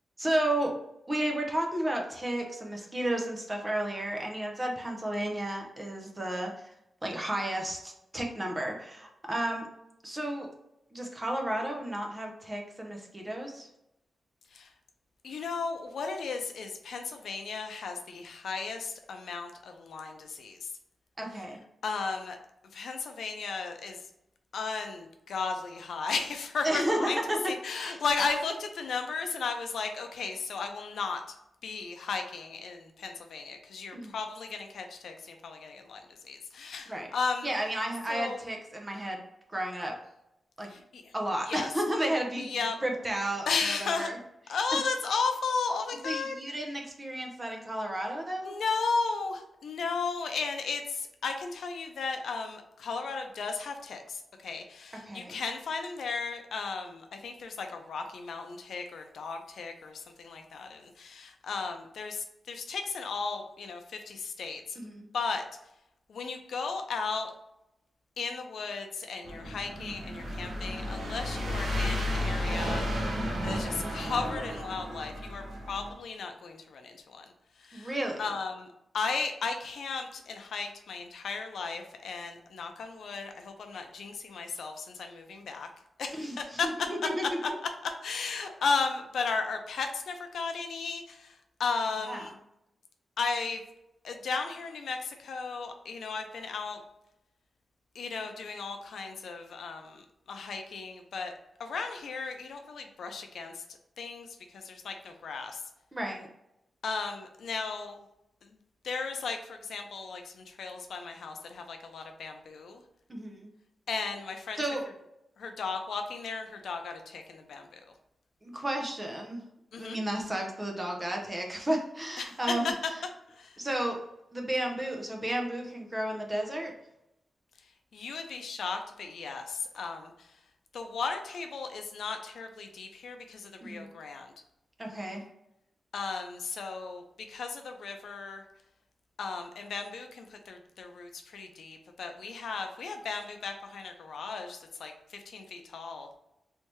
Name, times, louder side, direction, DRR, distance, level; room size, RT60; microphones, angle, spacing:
voice 1, 0.2-0.7 1.1-6.7 7.0-9.7 10.0-10.5 10.9-13.7 21.2-21.6 26.6-27.0 27.3-27.4 27.8-28.0 33.9-34.1 36.9-37.1 37.4-39.2 39.5-39.9 40.6-40.7 41.1-42.5 42.8-43.5 43.8-44.1 46.0-48.5 55.0-55.4 64.8-65.1 77.7-78.3 86.2-86.6 86.9-87.2 92.1-92.2 105.9-106.3 113.1-113.5 114.6-114.8 118.4-119.4 119.8-122.7 123.6-124.0 124.3-126.7 133.6-133.9 134.8-135.2, right 1 dB, 15° right, 1 dB, 0.6 m, -32 dB
voice 2, 15.2-20.7 21.4-21.5 21.8-22.4 22.7-24.1 24.5-27.2 27.5-31.2 31.6-37.5 38.1-38.4 40.7-41.1 41.5-41.7 42.4-42.8 43.5-44.1 44.5-46.3 48.4-65.4 66.1-67.3 68.2-72.8 73.4-77.3 77.6-77.9 78.2-78.7 78.9-85.7 86.0-86.7 87.4-87.5 88.0-92.4 93.2-93.6 94.0-96.8 97.9-101.3 101.6-103.6 104.0-105.6 106.8-108.0 108.4-108.6 108.8-112.8 113.9-114.6 115.4-117.8 119.7-120.0 122.2-122.4 122.6-122.7 123.3-123.6 127.9-130.3 130.7-134.3 135.9-138.4 139.2-146.1, left 4 dB, 80° left, 5 dB, 0.5 m, -35 dB
sound 1, 69.2-75.9, left 1 dB, 60° right, 0.9 m, -33 dB
3.3 x 2.7 x 3.0 m, 0.84 s
wide cardioid pair, 170°, 0 cm